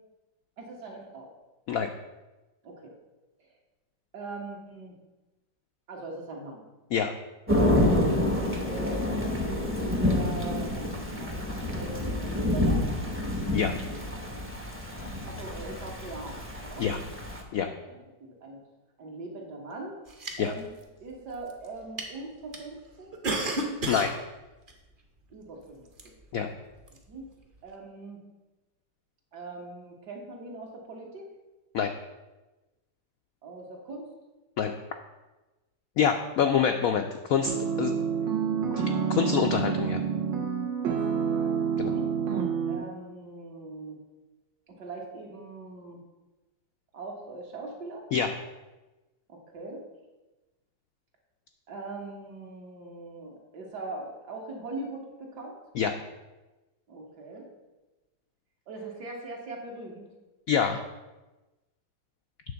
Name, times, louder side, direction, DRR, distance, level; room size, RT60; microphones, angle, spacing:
voice 1, 0.6-1.3 2.6-2.9 4.1-4.9 5.9-6.6 8.6-9.6 10.0-12.8 14.9-16.9 17.9-18.6 19.0-20.0 20.4-20.7 21.0-23.1 25.3-26.1 27.1-27.3 27.6-28.2 29.3-31.3 33.4-34.1 40.8-42.1 42.6-44.0 44.7-46.0 46.9-48.1 49.3-49.8 51.7-55.6 56.9-57.5 58.7-60.1, right 2 dB, 65° right, 0 dB, 2.1 m, -41 dB
Thunder / Rain, 7.5-17.4, left 1 dB, 10° right, 0.7 m, -28 dB
sound 1, 20.1-20.8 21.3-21.7 22.0-22.1 22.5-22.6 23.1-24.1 24.7-24.8 26.0-26.1 26.8-27.0, right 2 dB, 35° right, 1.0 m, -31 dB
voice 2, 23.9-24.2 26.3-26.5 31.7-31.9 34.6-34.7 36.0-37.9 38.6-40.0 41.8-41.9 48.1-48.3 55.7-55.9 60.5-60.8, left 7 dB, 75° left, 5 dB, 0.8 m, -26 dB
sound 2, 37.4-42.8, right 7 dB, 80° right, 1.7 m, -28 dB
8.5 x 4.0 x 6.8 m, 1.1 s
omnidirectional pair, 2.0 m